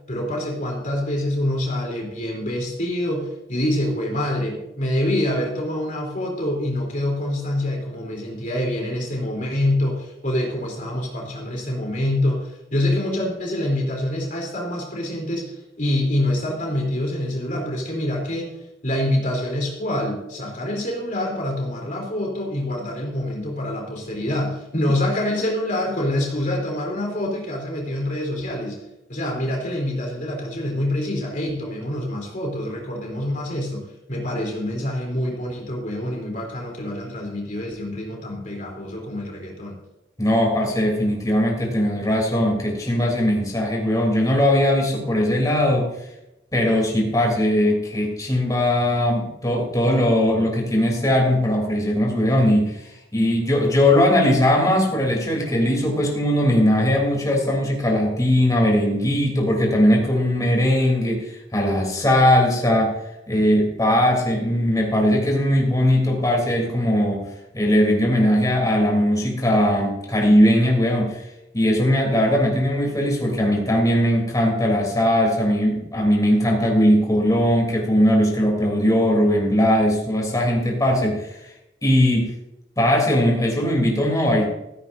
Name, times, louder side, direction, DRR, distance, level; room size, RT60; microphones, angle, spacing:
voice 1, 0.1-18.6 18.8-28.8 29.1-39.8, left 1 dB, 45° left, -1 dB, 3.5 m, -26 dB
voice 2, 40.2-45.9 46.5-62.9 63.3-67.2 67.5-71.2 71.5-81.4 81.8-82.3 82.8-84.5, left 1 dB, 20° left, -1 dB, 3.3 m, -19 dB
16.0 x 15.5 x 2.7 m, 0.88 s
head